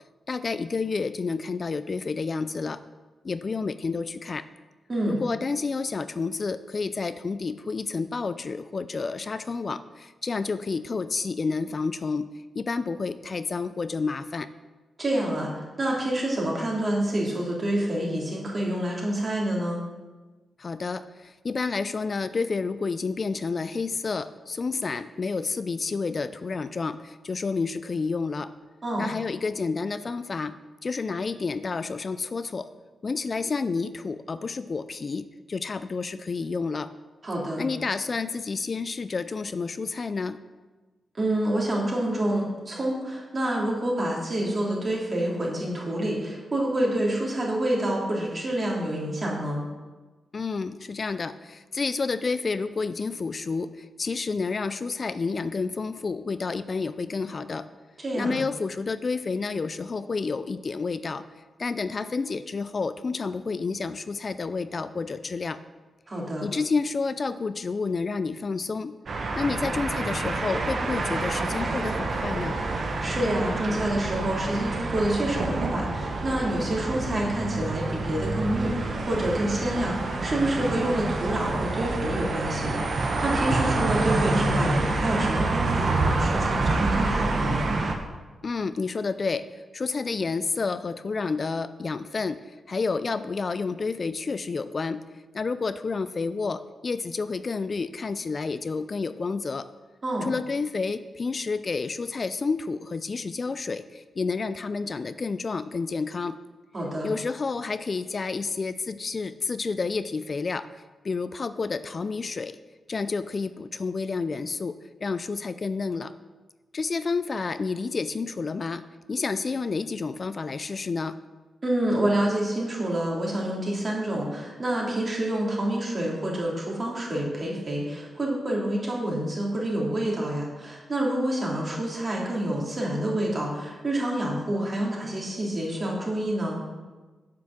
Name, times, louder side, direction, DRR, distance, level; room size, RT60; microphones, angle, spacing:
voice 1, 0.3-2.8 3.2-4.4 5.1-12.3 12.5-14.5 20.6-28.5 29.0-30.5 30.8-32.7 33.0-36.9 37.6-40.4 50.3-57.7 58.1-65.6 66.4-68.9 69.4-72.6 88.4-95.0 95.3-99.7 100.2-106.4 107.0-110.7 111.0-112.6 112.9-116.1 116.7-118.8 119.1-121.2, left 4 dB, 45° left, 13 dB, 0.4 m, -30 dB
voice 2, 4.9-5.2 15.0-19.8 28.8-29.1 37.2-37.6 41.2-49.6 58.0-58.4 66.1-66.5 73.0-87.6 100.0-100.3 106.7-107.1 121.6-136.6, right 1 dB, 40° right, -3 dB, 3.2 m, -27 dB
sound 1, 69.1-87.9, right 3 dB, 60° right, 1.3 m, -27 dB
7.6 x 6.1 x 7.3 m, 1.2 s
cardioid pair, 60°, 0 cm